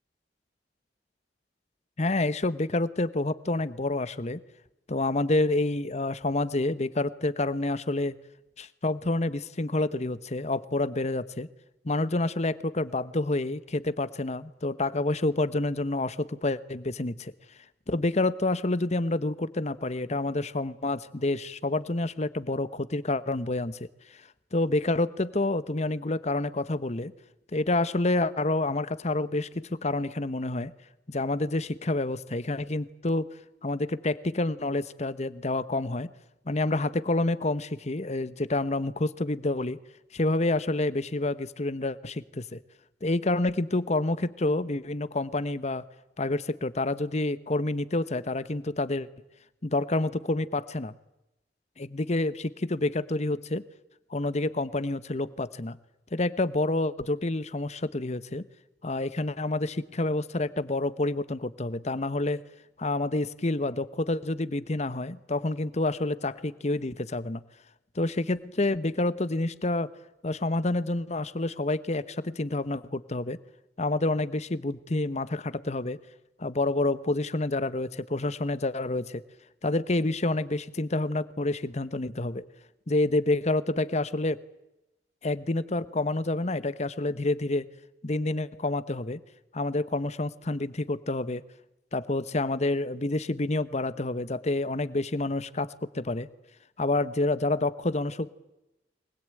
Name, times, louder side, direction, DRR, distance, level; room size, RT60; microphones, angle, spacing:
voice 1, 2.0-4.4 4.9-8.2 8.6-11.5 11.8-17.3 17.9-23.8 24.5-27.1 27.5-30.7 31.1-33.3 33.6-36.1 36.5-39.8 40.1-42.6 43.0-45.8 46.2-49.1 49.6-50.9 51.8-53.6 54.1-55.8 56.1-58.5 58.8-62.4 62.8-67.4 67.9-69.9 70.2-73.4 73.8-76.0 76.4-79.2 79.6-82.5 82.9-84.4 85.2-87.7 88.0-89.2 89.5-91.4 91.9-96.3 96.8-98.3, left 2 dB, 40° left, 15 dB, 1.0 m, -28 dB
24.0 x 20.5 x 9.0 m, 0.94 s
head